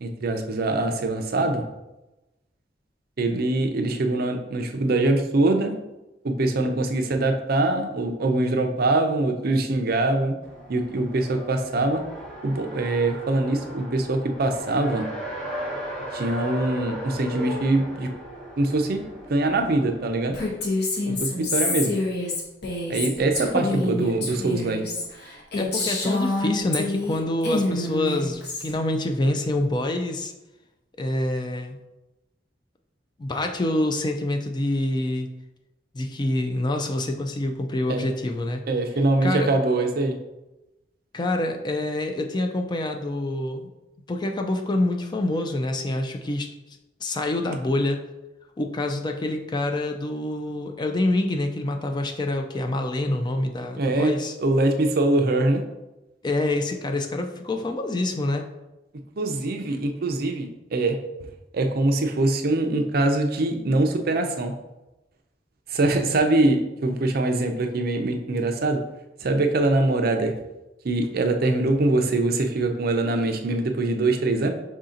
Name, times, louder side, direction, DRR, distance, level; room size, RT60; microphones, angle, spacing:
voice 1, 0.0-1.6 3.2-5.8 6.2-10.4 10.7-12.0 12.4-15.1 16.1-18.1 18.6-19.0 19.3-20.4 21.1-21.9 22.9-24.8 37.9-38.1 38.7-40.2 53.8-55.6 59.2-61.0 61.5-64.5 65.7-68.8 69.2-70.4 70.8-74.5, right 2 dB, 55° right, 5 dB, 0.5 m, -23 dB
Race car auto racing, 10.4-20.4, right 1 dB, 5° left, 1.1 m, -37 dB
Female speech woman speaking, 20.3-27.2 27.4-28.7, left 2 dB, 60° left, 1.0 m, -27 dB
voice 2, 25.6-30.3 31.0-31.8 33.2-35.3 35.9-38.6 39.2-39.5 41.1-43.7 44.1-46.5 47.0-48.0 48.6-54.3 56.2-58.5, left 1 dB, 25° left, 5 dB, 0.4 m, -26 dB
4.9 x 2.7 x 3.8 m, 0.99 s
head